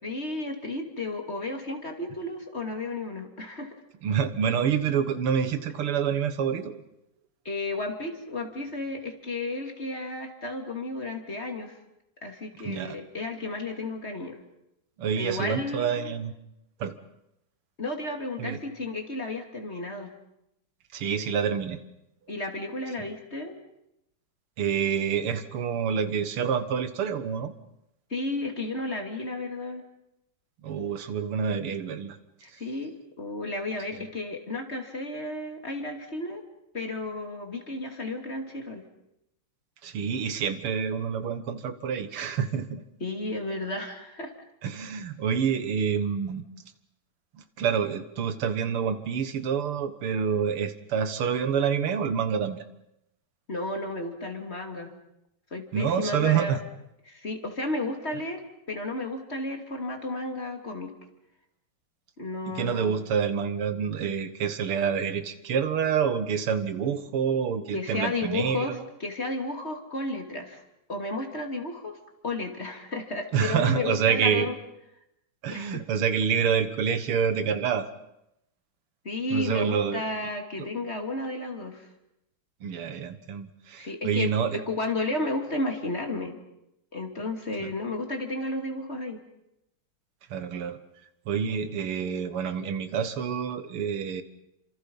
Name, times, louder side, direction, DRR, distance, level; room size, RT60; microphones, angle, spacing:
voice 1, 0.0-3.7 7.4-11.8 12.2-14.4 15.2-16.1 17.8-20.1 22.3-23.6 28.1-29.8 32.4-36.4 36.7-38.8 43.0-44.3 53.5-54.9 55.5-56.6 57.0-58.4 58.7-60.9 62.2-63.0 67.7-70.6 70.9-72.0 72.2-74.6 75.5-75.8 79.0-81.9 83.8-84.3 84.7-86.4 86.9-89.2 91.5-91.7, left 2 dB, 30° left, 4 dB, 2.9 m, -33 dB
voice 2, 4.0-6.8 12.7-13.0 15.0-16.3 16.8-17.0 18.4-18.6 20.9-21.8 24.6-27.5 30.6-32.2 34.0-34.1 39.8-42.8 44.6-46.5 47.6-52.6 55.7-56.6 62.5-68.8 73.3-74.5 75.4-77.9 79.3-80.0 82.6-84.6 90.3-90.8 91.3-94.2, right 7 dB, 80° right, 11 dB, 2.3 m, -27 dB
29.0 x 26.0 x 5.5 m, 0.83 s
omnidirectional pair, 2.4 m